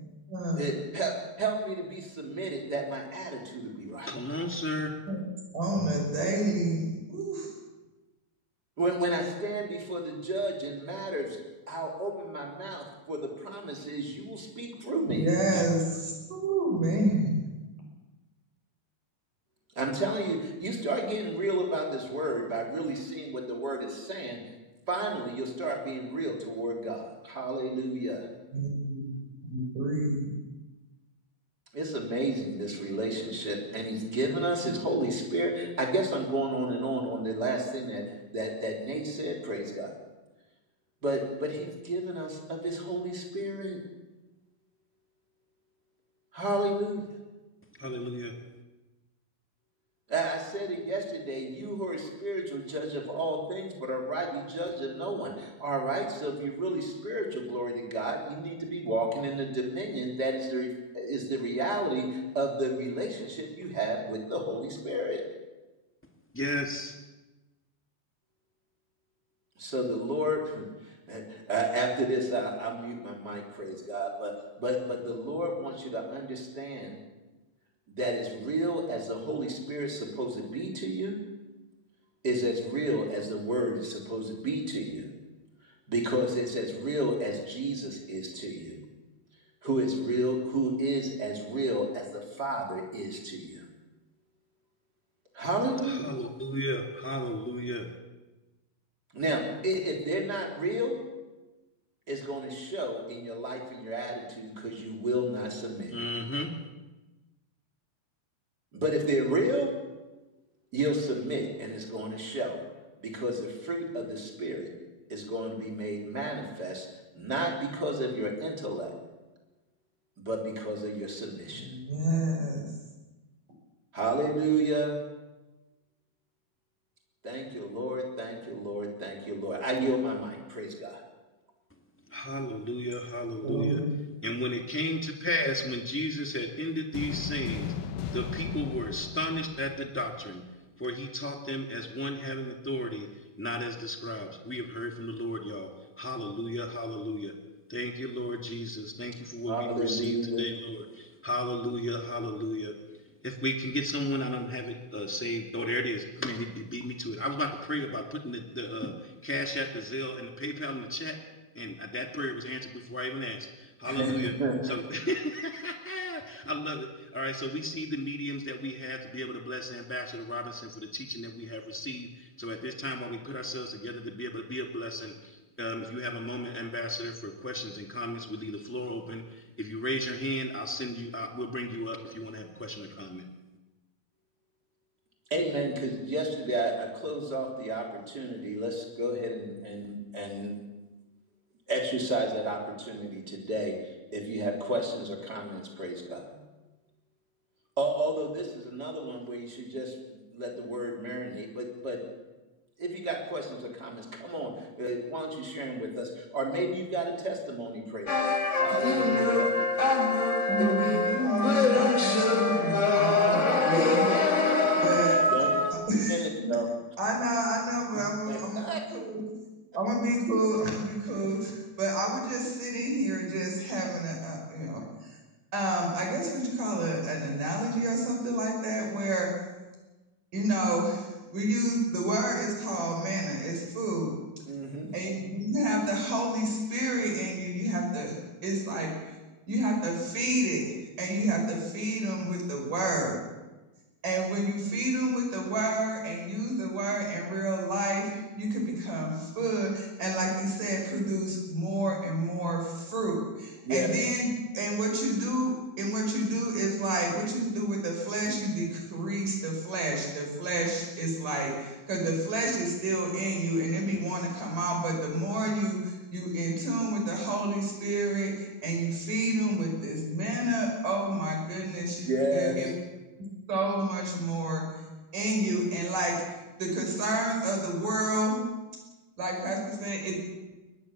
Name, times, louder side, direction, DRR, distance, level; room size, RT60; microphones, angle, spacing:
voice 1, 0.6-4.1 8.8-11.4 11.7-15.2 19.8-24.4 24.9-28.3 31.7-38.0 38.3-39.9 41.0-43.8 46.3-47.1 50.1-65.2 69.6-77.0 78.0-81.2 82.2-85.1 85.9-88.8 89.6-93.6 95.3-96.1 99.1-101.0 102.1-105.9 108.7-109.7 110.7-112.6 113.0-114.7 115.1-116.9 117.1-118.9 120.3-121.7 123.9-125.0 127.2-131.0 149.5-150.5 163.8-164.8 185.3-190.5 191.7-193.8 194.1-196.4 197.8-202.0 202.8-209.5 215.3-215.5 216.1-216.7 217.9-218.8 234.5-234.9 253.6-253.9 272.1-272.6, right 1 dB, 25° right, 1 dB, 4.0 m, -32 dB
voice 2, 4.1-4.9 15.5-16.0 47.8-48.3 66.3-67.0 95.8-97.9 105.9-106.5 132.1-133.8 134.2-137.7 138.1-140.4 140.8-145.7 146.0-147.3 147.7-152.7 153.2-161.1 161.5-164.3 164.6-183.2, left 1 dB, 15° left, 3 dB, 0.5 m, -34 dB
voice 3, 5.5-7.5 15.1-17.5 28.5-29.1 29.4-30.3 121.5-122.7 133.4-133.9 210.5-214.1 214.7-215.5 215.9-216.6 217.0-219.3 219.8-224.8 225.1-225.2 225.5-229.3 230.3-234.1 234.9-239.2 239.5-243.2 244.0-254.3 254.5-272.7 273.5-274.6 275.1-276.2 276.6-278.4 279.2-280.2, right 1 dB, 60° right, 2 dB, 7.0 m, -29 dB
sound 1, 136.9-140.4, left 8 dB, 75° left, 2.8 m, -36 dB
sound 2, 208.1-215.7, left 3 dB, 60° left, 0.7 m, -24 dB
22.5 x 20.0 x 7.3 m, 1.1 s
omnidirectional pair, 4.2 m